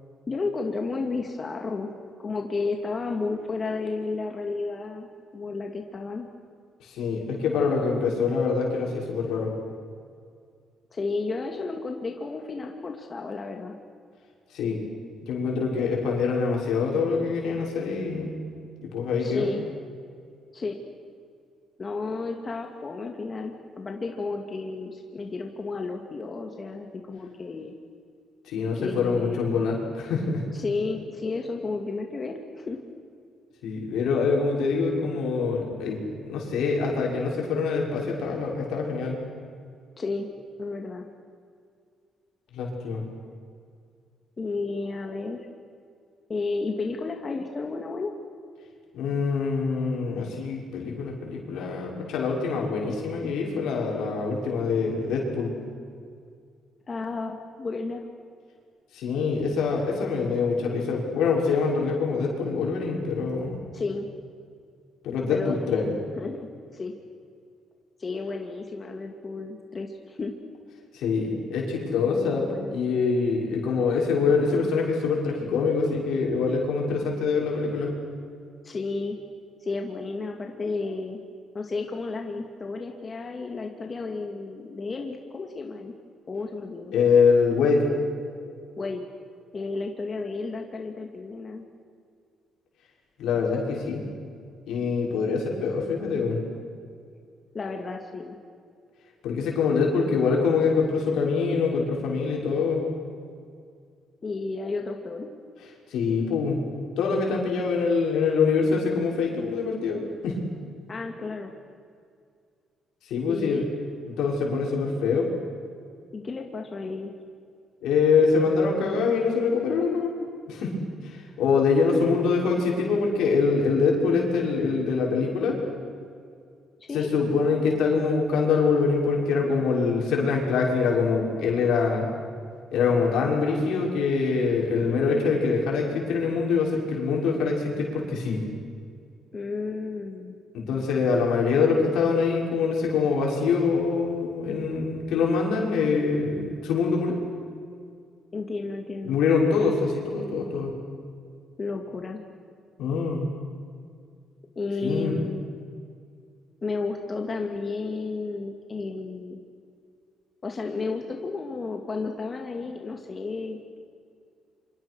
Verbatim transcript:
Yo lo encontré muy bizarro, como que estaba muy fuera de la realidad como en la que estaban. Sí, es que para lo que empezó, la verdad que era así súper raro. Sí, yo eso lo encontré como un final forzado, la verdad. Sí, yo encuentro que expandieron demasiado todo lo que querían hacer y, y pues ahí quedó. Sí, sí. No, estaba fome al final. Aparte como que metieron como a los dioses, así como que, Sí, no se fueron mucho en que volar. sí, sí, eso como que nada que ver. Sí, pero eh, como te digo, es como, eh, no sé, hasta que no se fueron al espacio estaba, estaba genial. Sí, es verdad. Lástima. Y a ver, eh, ¿y películas? ¿Has visto alguna buena? Mm, así, películas, películas. Pucha, la última buenísima que vi fue la, la última de, de Deadpool. Ah, buena. Sí, esa, esa me, me dio mucha risa. Bueno, se llama en realidad como Deadpool y Wolverine, pero, Sí, pero es pero Deadpool tres. sí, sí, buenísima, Deadpool tres. Sí, es chistosa y, y como ese weón, ese personaje es súper tragicómico, así que igual es como interesante de ver la película. Sí, sí, es buena. Aparte, no sé, como las historias que hay, la historia de, de él, ¿cómo se llama él? Oh, se me olvidó. El Wade, Wade. Eh, la historia de él da caleta de pena. la verdad es que sí. Y podría ser peor, fíjate, weón. La verdad, sí. Porque ese es como el Deadpool que igual como que encontró su camino, encontró familia y todo. Y hay otros peores. Sí, pues, todo lo que te han pillado en el, en el universo ese como feito por de partida. Ah, claro. Sí, pues sí, ¿Y, entonces se pone súper feo. ¿y qué les pasó a ellos? Eh, se mandaron cagadas y no se recuperaron, ¿no? O de lleno su mundo dejó de existir pues, porque el, el Deadpool este, el, el de la película, se Sí. supone que está como buscando al Wolverine porque era como el ser de anclaje, era como, él era, era como tan brígido que el mero hecho de que dejara de existir en el mundo iba a hacer que el mundo dejara de existir porque sí. Mm, Entonces a la mayoría de los que estaban ahí como en ese como vacío en, que los mandan, eh, su mundo murió. entiendo, entiendo. Murieron todos, así, todos, todos, todos. Locura. Ah, Y sí. mm, me gustó también, em, o sea, me gustó como cuando estaban ahí, no sé,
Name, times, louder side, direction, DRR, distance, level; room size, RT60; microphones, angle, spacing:
voice 1, 0.3-1.9 2.2-6.3 10.9-13.7 19.2-19.6 20.5-20.8 21.8-27.7 28.8-29.6 30.5-32.8 40.0-40.3 40.6-41.0 44.4-45.4 46.3-48.1 56.9-58.0 63.7-64.1 65.3-66.5 66.7-66.9 68.0-70.3 72.1-72.8 78.6-79.2 79.6-81.2 81.5-85.9 86.3-86.9 88.8-89.0 89.5-91.7 97.5-98.4 104.2-105.3 110.9-111.5 113.3-113.7 116.1-117.1 126.8-127.1 139.3-140.4 148.3-149.2 151.6-152.2 154.6-155.5 156.6-159.4 160.4-163.8, left 3 dB, 35° left, 3 dB, 2.5 m, -32 dB
voice 2, 6.8-9.5 14.5-14.8 15.3-18.4 18.8-19.5 28.4-30.4 33.6-39.2 42.5-43.0 48.9-55.5 58.9-63.6 65.0-65.9 70.9-77.9 86.9-87.9 93.2-94.0 94.7-96.4 99.2-102.8 105.9-106.6 107.0-110.4 113.1-113.6 114.2-115.3 117.8-120.8 121.0-125.6 126.9-132.1 132.7-138.4 140.5-147.2 149.0-150.7 152.8-153.2 154.8-155.2, left 5 dB, 85° left, -1 dB, 6.4 m, -24 dB
28.0 x 26.0 x 6.5 m, 2.2 s
cardioid pair, 90°, 0 cm